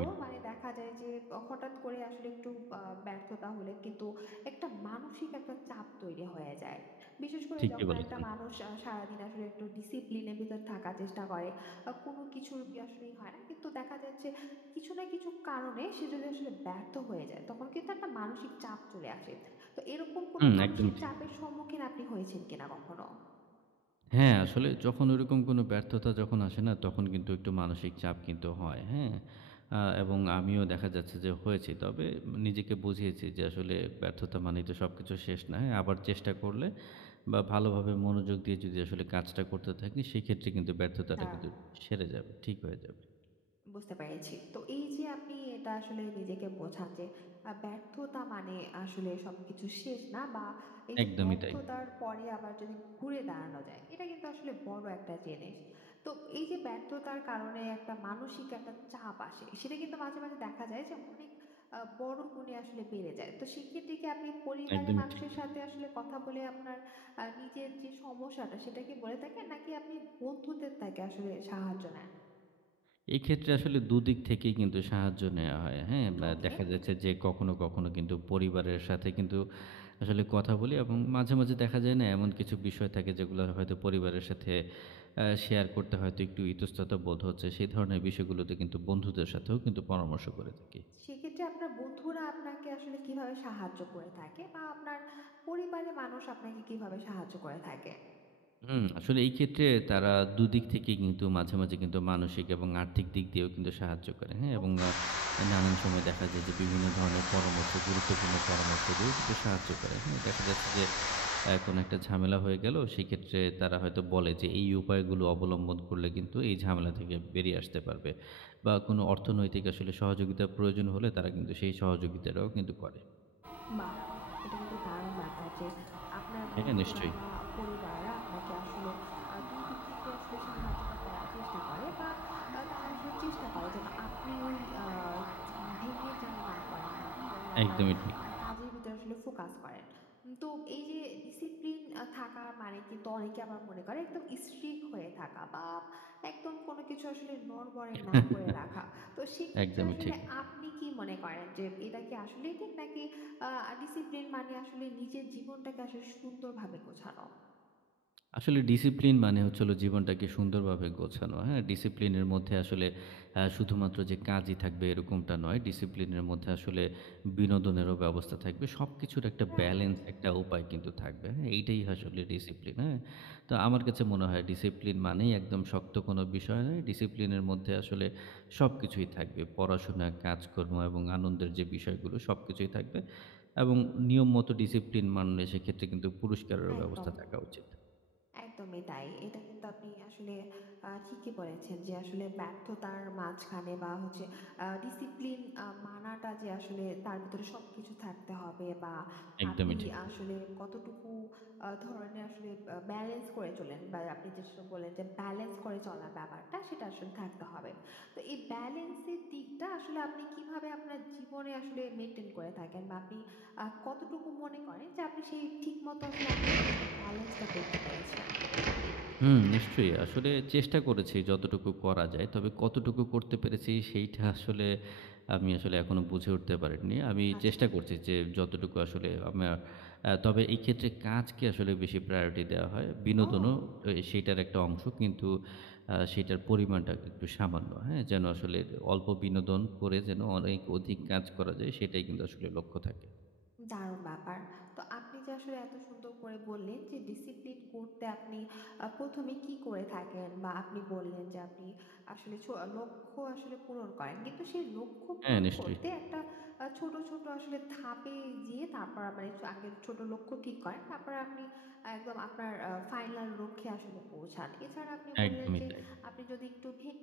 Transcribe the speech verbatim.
মানে দেখা যায় যে হঠাৎ করে আসলে একটু আ ব্যর্থতা হলে কিন্তু একটা মানসিক একটা চাপ তৈরি হয়ে যায়। বিশেষ করে ঠিকই যখন একটা বলেছেন। মানুষ আ সারাদিন আসলে একটু ডিসিপ্লিনের ভিতর থাকার চেষ্টা করে, আ কোনো কিছুর আসলেই হয় না। কিন্তু দেখা যাচ্ছে কিছু না কিছু কারণে সে যদি আসলে ব্যর্থ হয়ে যায়, তখন কিন্তু একটা মানসিক চাপ চলে আসে। তো এরকম কোনো হুম, মানসিক একদমই ঠিক। চাপের সম্মুখীন আপনি হয়েছেন কিনা কখনো? হ্যাঁ, আসলে যখন ওইরকম কোনো ব্যর্থতা যখন আসে না, তখন কিন্তু একটু মানসিক চাপ কিন্তু হয়, হ্যাঁ? আ এবং আমিও দেখা যাচ্ছে যে হয়েছি। তবে নিজেকে বুঝিয়েছি যে আসলে ব্যর্থতা মানেই তো সবকিছু শেষ না, হ্যাঁ? আবার চেষ্টা করলে বা ভালোভাবে মনোযোগ দিয়ে যদি আসলে কাজটা করতে থাকি, সেক্ষেত্রে কিন্তু ব্যর্থতাটা কিন্তু দারুণ! সেরে যাবে, ঠিক হয়ে যাবে। বুঝতে পেরেছি। তো এই যে আপনি এটা আসলে নিজেকে বোঝান যে আ ব্যর্থতা মানে আসলে সবকিছু শেষ না, বা এই যে একদমই তাই। ব্যর্থতার পরে আবার যদি ঘুরে দাঁড়ানো যায়, এটা কিন্তু আসলে বড় একটা জিনিস। তো এই যে ব্যর্থতার কারণে একটা মানসিক একটা চাপ আসে, সেটা কিন্তু মাঝে, মাঝে দেখা যায় যে অনেক আ বড় গুণে আসলে বেড়ে যায়। তো সেক্ষেত্রে কি আপনি পরিবারের একদমই ঠিক। মানুষের সাথে আসলে কথা বলে আপনার আ নিজের যে সমস্যাটা সেটা কি বলে থাকেন? নাকি আপনি বন্ধুদের থেকে আসলে সাহায্য নেন? এই ক্ষেত্রে আসলে দুদিক থেকেই কিন্তু সাহায্য নেয়া হয়। হ্যাঁ? বা ওকে। দেখা যাচ্ছে যে কখনো, কখনো কিন্তু পরিবারের সাথে কিন্তু আসলে কথা বলি এবং মাঝে, মাঝে দেখা যায় না এমন কিছু বিষয় থাকে যেগুলো হয়তো পরিবারের সাথে আ শেয়ার করতে হয়তো একটু ইতস্ততা বোধ হচ্ছে। সেই ধরনের বিষয়গুলোতে কিন্তু বন্ধুদের সাথেও কিন্তু পরামর্শ করে থাকি। সেক্ষেত্রে আপনার বন্ধুরা আপনাকে আসলে কিভাবে সাহায্য করে থাকে? বা আপনার পরিবারের মানুষ আপনাকে কিভাবে সাহায্য করে থাকে? হুম, আসলে এই ক্ষেত্রে তারা দুদিক থেকেই কিন্তু মাঝে, মাঝে কিন্তু মানসিক এবং আর্থিক দিক দিয়েও কিন্তু সাহায্য করে। হ্যাঁ? এবং ওকে। আ নানান সময় দেখা যায় যে বিভিন্ন ধরনের পরামর্শ, গুরুত্বপূর্ণ পরামর্শ দিয়েও কিন্তু সাহায্য করে। হ্যাঁ? দেখা যাচ্ছে যে অ্যা কোনো একটা ঝামেলা হয়ে গেল, সেক্ষেত্রে তারা হয়তো বলে যে এই উপায়গুলো অবলম্বন করলে কিন্তু এই ঝামেলা থেকে বেরিয়ে আসতে পারবে। বা কোনো অর্থনৈতিক আসলে সহযোগিতার প্রয়োজন হলে তারা কিন্তু সেই সহযোগিতাটাও কিন্তু করে। বাহ! এটা কিন্তু দারুণ ব্যাপার যে আপনার হ্যাঁ, বন্ধুরা নিশ্চয়ই। বা পরিবাররা আপনাকে আসলে আ দুই দিক থেকে আসলে সাহায্যটা করার চেষ্টা করে, বা আ তারা আসলে চেষ্টা করে যেন আপনি ওই আ ভেঙে যেন না পড়েন। আপনি যেন আপনার একদমই ঠিক। আ কাজের ভিতরে আসলে ফোকাস করেন। উম তো এই যে ডিসিপ্লিন আ থাকা মানে কিন্তু অনেকে আবার মনে করে একদম স্ট্রিক্ট হয়ে থাকা, বা একদম কোনো কিছু আসলে নড়বড়ে না করে রাখা। তো সেক্ষেত্রে একদমই আসলে ঠিক। আপনি কি মনে করেন যে এটা কি আসলেই ঠিক, নাকি আ ডিসিপ্লিন মানে আসলে নিজের জীবনটাকে আসলে সুন্দরভাবে গোছানো? আসলে ডিসিপ্লিন মানে হচ্ছে হলো জীবনটাকে সুন্দরভাবে গোছানো। হ্যাঁ? ডিসিপ্লিনের মধ্যে আসলে আ শুধুমাত্র যে কাজই থাকবে এরকমটা নয়। ডিসিপ্লিনের মধ্যে আসলে বিনোদনেরও ব্যবস্থা থাকবে। সবকিছুর একটা রাইট। ব্যালেন্স একটা উপায় কিন্তু থাকবে। হ্যাঁ? এইটাই আসলে ডিসিপ্লিন। হ্যাঁ? তো আমার কাছে মনে হয় ডিসিপ্লিন মানেই একদম শক্ত কোনো বিষয় নয়। ডিসিপ্লিনের মধ্যে আসলে সবকিছুই থাকবে। পড়াশোনা, কাজকর্ম এবং আনন্দের যে বিষয়গুলো সবকিছুই থাকবে এবং নিয়ম মতো ডিসিপ্লিন মানলে সেক্ষেত্রে কিন্তু পুরস্কারেরও ব্যবস্থা একদম। থাকা উচিত। একদমই তাই। এটা কিন্তু আপনি আসলে আ ঠিকই বলেছেন যে আসলে ব্যর্থতার মাঝখানে বা হচ্ছে আ ডিসিপ্লিন আ মানাটা যে আসলে তার ভিতরে সবকিছু থাকতে হবে, বা আপনি একদমই ঠিক। আসলে কতটুকু আ ধরনের আসলে আ ব্যালেন্স করে চলেন, বা আপনি যেটা বললেন যে ব্যালেন্স করে চলার ব্যাপারটা সেটা আসলে থাকতে হবে। তো এই ব্যালেন্সের দিকটা আসলে আপনি কিভাবে আপনার জীবনে আসলে মেইনটেইন করে থাকেন, বা আপনি আ কতটুকু মনে করেন যে আপনি সেই ঠিকমতো আসলে আপনার জীবনে ব্যালেন্সটা করতে পেরেছেন? হুম, নিশ্চয়ই। আসলে চেষ্টা করেছি যতটুকু করা যায়। তবে কতটুকু করতে পেরেছি সেইটা আসলে আমি আসলে এখনো বুঝে উঠতে পারিনি। আমি আচ্ছা। চেষ্টা করছি যে যতটুকু আসলে আমার আ তবে এই ক্ষেত্রে কাজকে আসলে বেশি প্রায়োরিটি দেওয়া হয়। বিনোদনও ও! এ সেইটার একটা অংশ। কিন্তু আ সেটার পরিমাণটা একটু সামান্য। হ্যাঁ? যেন আসলে অল্প বিনোদন করে যেন অনেক অধিক কাজ করা যায় সেটাই কিন্তু আসলে লক্ষ্য থাকে। দারুণ ব্যাপার। তো আপনি যে আসলে এত সুন্দর করে বললেন যে ডিসিপ্লিন করতে আপনি আ প্রথম এ কি করে থাকেন, বা আপনি বললেন যে আপনি আসলে ছো লক্ষ্য আসলে পূরণ করেন। কিন্তু সেই লক্ষ্য হ্যাঁ, পূরণ নিশ্চয়ই। করতে একটা আ ছোট, ছোট আসলে ধাপে যেয়ে তারপর মানে আগে ছোট লক্ষ্য ঠিক করেন। তারপরে আপনি একদম আপনার আ ফাইনাল লক্ষ্যে আসলে পৌঁছান। এছাড়া আপনি বললেন একদমই যে তাই। আপনি যদি একটু ভেঙে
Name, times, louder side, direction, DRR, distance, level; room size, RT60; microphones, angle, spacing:
voice 1, 0.0-23.2 29.8-30.1 41.2-41.5 43.6-72.1 76.2-76.6 90.9-98.0 104.5-104.9 123.7-124.0 124.4-137.9 138.2-157.3 169.5-169.8 171.9-172.1 186.7-187.2 188.3-218.4 227.3-227.4 233.2-233.6 243.6-252.9 253.1-266.9, equal, 10° left, 4 dB, 1.1 m, -44 dB
voice 2, 7.6-8.0 20.4-20.9 24.1-41.5 41.8-42.9 51.0-51.6 64.7-65.0 73.1-90.5 98.6-122.9 126.6-127.1 137.5-138.0 148.1-148.3 149.5-150.1 158.3-170.0 170.2-187.0 187.3-187.6 199.4-199.8 219.2-242.9 255.2-255.8 265.2-265.6, right 7 dB, 80° right, 18 dB, 0.3 m, -32 dB
sound 1, 104.8-111.5, left 2 dB, 80° left, 4.3 m, -36 dB
sound 2, 123.4-138.5, right 1 dB, 10° right, 0.8 m, -43 dB
sound 3, 216.0-220.3, right 3 dB, 40° right, 1.0 m, -37 dB
23.5 x 9.2 x 4.5 m, 2.1 s
head